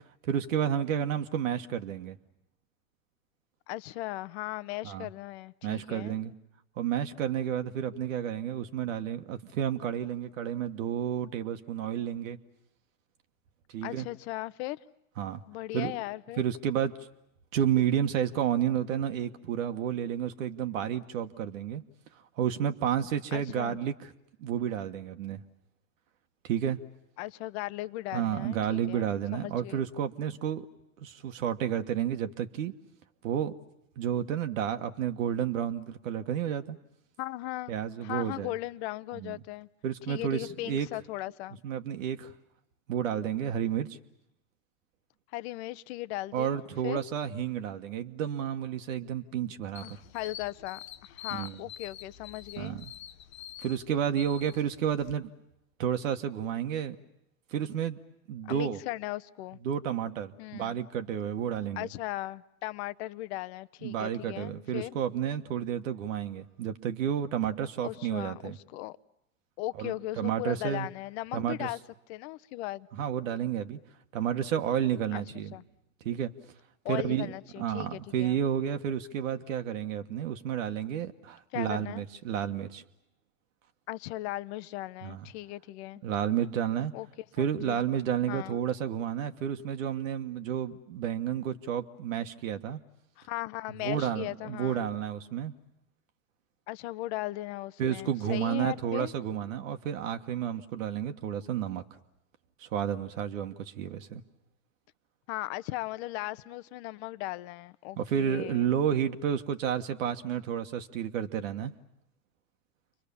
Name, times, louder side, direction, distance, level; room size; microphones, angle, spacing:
voice 1, 0.2-2.2 4.8-5.1 5.6-6.3 6.8-12.4 13.7-14.1 15.2-15.4 15.7-15.9 16.4-17.0 17.5-21.8 22.4-24.1 24.4-25.4 26.4-26.8 28.1-30.6 31.0-32.7 33.2-33.5 34.0-36.8 37.7-38.5 39.2-39.4 39.8-40.9 41.6-42.3 42.9-44.0 46.3-50.0 51.3-51.6 52.6-52.9 53.6-55.3 55.8-57.0 57.5-58.0 58.3-58.8 59.6-61.9 63.8-68.6 69.8-70.9 71.3-71.7 72.9-73.8 74.1-75.5 76.0-76.3 76.9-77.3 77.6-82.8 85.0-85.2 86.0-86.9 87.4-92.8 93.8-95.5 97.8-102.0 102.6-104.2 108.0-111.7, right 9 dB, 65° right, 1.6 m, -31 dB
voice 2, 3.7-6.2 13.8-14.8 15.5-16.4 23.3-23.8 27.2-29.8 37.2-37.7 38.0-39.7 40.1-41.6 45.3-46.6 46.8-47.0 49.8-52.8 58.4-59.6 60.4-60.8 61.8-65.0 67.8-69.0 69.6-71.8 72.1-72.9 75.1-75.2 75.5-75.6 76.8-78.4 81.5-82.1 83.9-86.0 86.9-87.1 87.6-87.8 88.3-88.6 93.2-94.8 96.7-99.1 105.3-108.7, left 17 dB, 50° left, 0.9 m, -38 dB
sound 1, 49.7-55.1, left 10 dB, 70° left, 1.0 m, -47 dB
29.5 x 24.0 x 7.1 m
hypercardioid pair, 100°, 42 cm